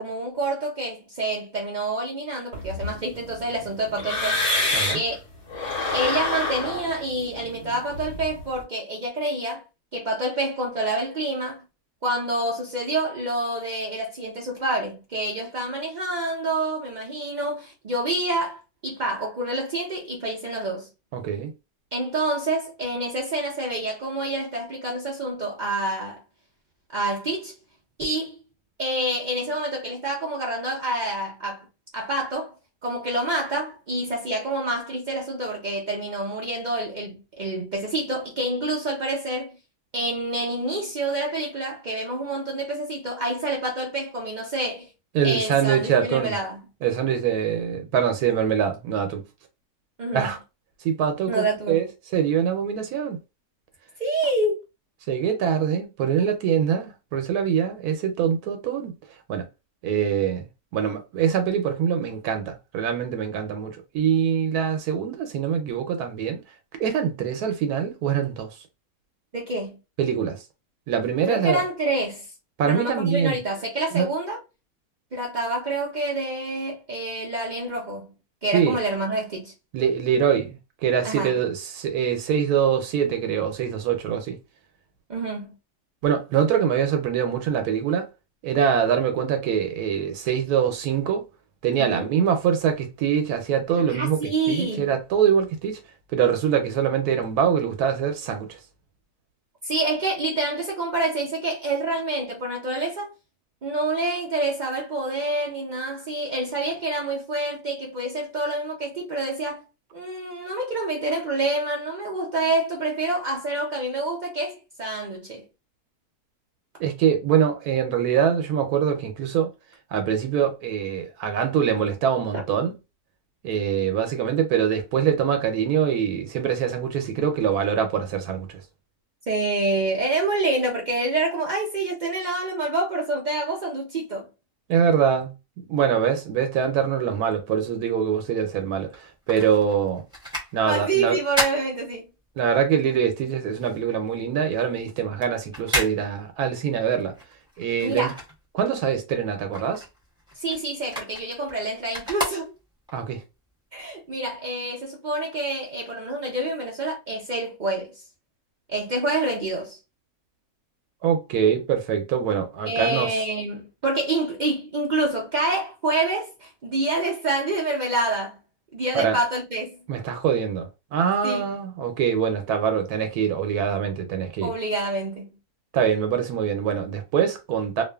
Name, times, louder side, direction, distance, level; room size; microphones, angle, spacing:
voice 1, 0.0-4.4 4.9-5.2 5.9-9.6 9.9-11.6 12.0-20.9 21.9-26.2 26.9-27.5 28.0-28.4 28.8-31.7 31.9-32.5 32.8-39.6 39.9-44.9 45.2-46.6 50.0-50.3 51.3-51.8 54.0-54.6 69.3-69.8 71.3-72.3 72.6-74.4 75.1-78.1 78.4-79.5 81.0-81.3 85.1-85.5 91.8-92.1 93.9-94.9 99.6-103.1 103.6-109.6 109.9-115.5 122.3-122.4 129.3-134.3 140.7-142.1 147.8-148.2 150.4-152.5 153.7-158.0 158.7-159.8 162.7-168.4 168.7-169.8 171.2-171.5 174.4-175.3, right 2 dB, 70° right, 0.4 m, -27 dB
sound 1, 2.5-5.2 5.5-8.6, left 2 dB, 55° left, 1.3 m, -28 dB
voice 2, 21.1-21.5 45.1-46.4 46.8-49.2 50.1-50.4 50.8-51.9 52.1-53.2 55.1-58.9 59.3-59.4 59.8-60.5 60.7-66.4 66.8-68.5 70.0-70.4 70.9-71.6 72.6-73.4 73.9-74.1 78.5-78.8 79.7-84.4 86.0-88.1 88.4-91.3 91.6-94.2 94.5-95.8 96.1-98.6 116.8-119.5 119.9-122.7 123.4-128.6 134.7-135.3 135.7-140.0 140.5-141.2 142.4-147.1 147.6-148.1 148.5-149.8 152.9-153.2 161.0-163.2 168.9-169.2 169.9-174.5 175.7-177.8, right 8 dB, 85° right, 1.1 m, -24 dB
sound 2, 138.8-142.5 142.9-148.9 149.2-153.0 153.5-153.6, equal, 5° right, 0.6 m, -33 dB
2.5 x 2.4 x 2.2 m
omnidirectional pair, 1.6 m